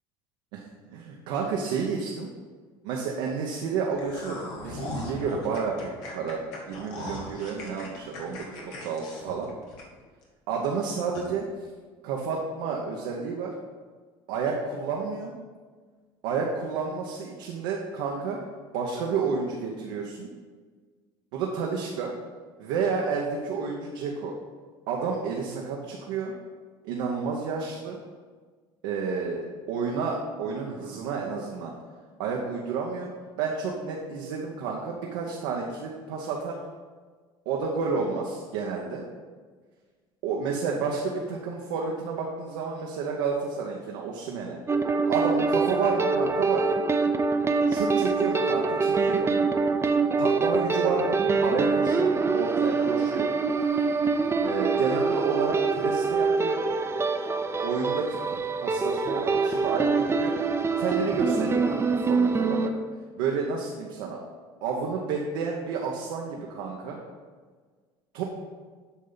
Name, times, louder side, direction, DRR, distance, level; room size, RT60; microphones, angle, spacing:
voice 1, 0.9-2.3 2.8-9.5 10.5-11.5 12.0-13.5 14.3-15.3 16.2-18.4 18.7-20.3 21.3-22.1 22.6-24.3 24.9-26.3 26.8-28.0 28.8-29.4 29.7-31.7 32.2-33.1 33.4-36.6 37.5-39.0 40.2-44.6 45.1-46.7 47.7-49.3 50.2-53.3 54.4-56.6 57.6-58.3 58.6-60.3 60.8-62.7 63.2-64.2 64.6-67.0 68.1-68.2, right 5 dB, 80° right, -1 dB, 0.9 m, -30 dB
sound 1, 3.9-10.2 10.6-10.7 11.1-11.3, left 2 dB, 80° left, 1.5 m, -39 dB
sound 2, 44.7-62.7, right 4 dB, 20° right, 0.6 m, -25 dB
8.4 x 5.5 x 4.0 m, 1.5 s
supercardioid pair, 90°, 12 cm